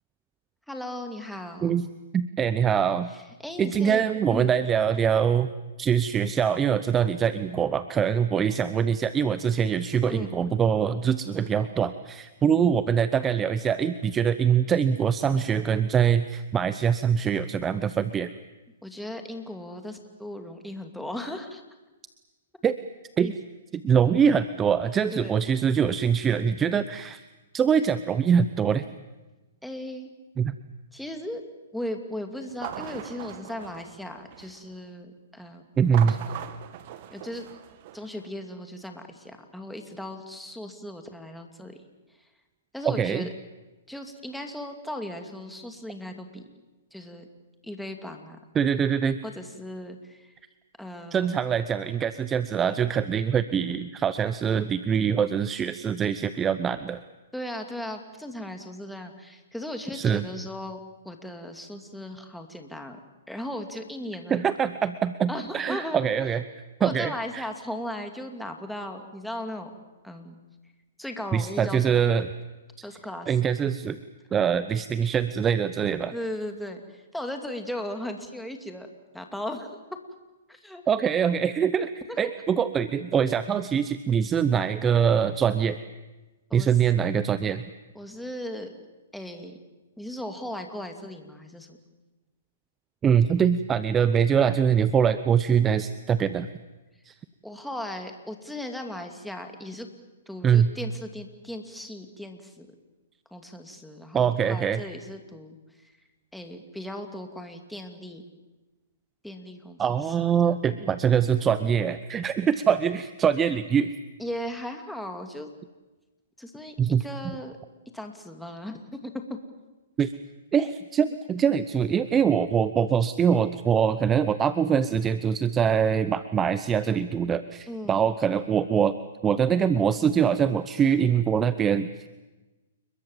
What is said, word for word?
Hello，你好。嗯，哎，你好，哎，哎，今你现天我们来嗯，聊聊去学校，因为我知道你在英国嘛，可能我也想问一下，因为我之前也去过英国，嗯不过日子会比较短，不如我们来大概聊一下，哎，你觉得英在英国上学跟在马来西亚上学有怎么样的分别？我觉得英国的速度容易很多。哎哎，容易很多啊，这样子我对，其实就有兴趣了，你觉得怎么会讲容易很多呢？哎，其实是我也我也不知道，因为其实我是在马来西亚，就是呃嗯哼，读书，呃就是中学毕业之后就在马来西亚，然后我一直到硕士我才来到这里。但是我觉得，OK，就是应该说，照理来说，硕士应该都比就是预备班啊，对对对对对，或者是正呃常来讲应该是这样子啦，就肯定会比好像是 degree 或者是学士这一些比较难的。对啊，对啊，正常来说是这样。可是我却觉得是，说我的硕士好简单，然后我就一年而已。OK OK 我在马 OK，来西亚从来就拿不到，你知道那种嗯最高你他就荣誉叫什么是？First 应 class。该是是呃 distinction 之类的之类吧。对对对对，但我在这里就很轻而易举的拿到了。OK OK，哎，不过我我想好奇，其你是哪一个专业？你我是是念哪一个专业？我是诶，你是说我后来过来这里吗？还是什么？嗯，对啊，你的 major 啦，就是你后来过去那那边的。我后来，我之前在马来西亚也是读就电嗯次电电气电子工程师，然后过，OK 来这里 OK，是读，诶比较多关于电力电力工程师这哦，样，哎，哇，这个是专业，专业专业领域。也还好，就只是一个一张纸吧。对，哎，这样这样也注意，因为因为我我我我，因为我我可能我大部分时间都是在马马来西亚这里读的，然嗯后可能我我我的那个模式就好像我去英国那边，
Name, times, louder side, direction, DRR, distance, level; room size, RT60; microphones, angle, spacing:
voice 1, 0.7-1.8 3.1-4.0 4.3-4.5 10.1-10.3 18.8-21.6 25.1-25.4 29.6-30.1 30.9-31.4 31.7-35.6 36.0-36.4 37.1-37.4 37.9-41.8 42.7-43.3 43.9-46.5 46.9-47.3 47.6-48.4 49.2-50.3 50.8-51.4 57.3-63.0 63.3-64.5 65.3-66.3 66.8-69.7 70.0-70.4 71.0-72.0 72.8-73.4 76.1-78.9 79.1-79.7 80.5-80.8 82.1-82.2 86.5-86.7 87.9-88.7 89.1-89.6 90.0-91.8 97.4-99.9 100.3-102.7 103.3-105.6 106.3-108.2 109.2-110.5 110.8-111.0 114.2-115.5 116.4-117.6 117.9-119.4 127.7-128.0, left 1 dB, ahead, 4 dB, 2.6 m, -37 dB
voice 2, 2.1-3.1 3.6-5.5 5.8-18.3 22.6-22.8 23.2-23.3 23.7-27.2 27.5-28.8 30.4-30.5 35.8-36.2 42.8-43.3 48.5-49.2 51.1-57.0 59.9-60.2 64.3-66.4 66.8-67.5 71.3-72.3 73.3-74.0 74.3-76.1 80.9-81.9 82.2-85.8 86.5-87.6 93.0-96.5 97.1-97.2 100.4-100.7 104.1-104.8 109.8-113.9 116.8-117.0 120.0-120.1 120.5-128.9 129.2-132.1, right 7 dB, 15° right, 13 dB, 0.8 m, -23 dB
sound 1, 32.5-34.7 35.8-38.3, right 11 dB, 45° right, 1.7 m, -40 dB
29.5 x 21.5 x 7.4 m, 1.1 s
hypercardioid pair, 135°, 0 cm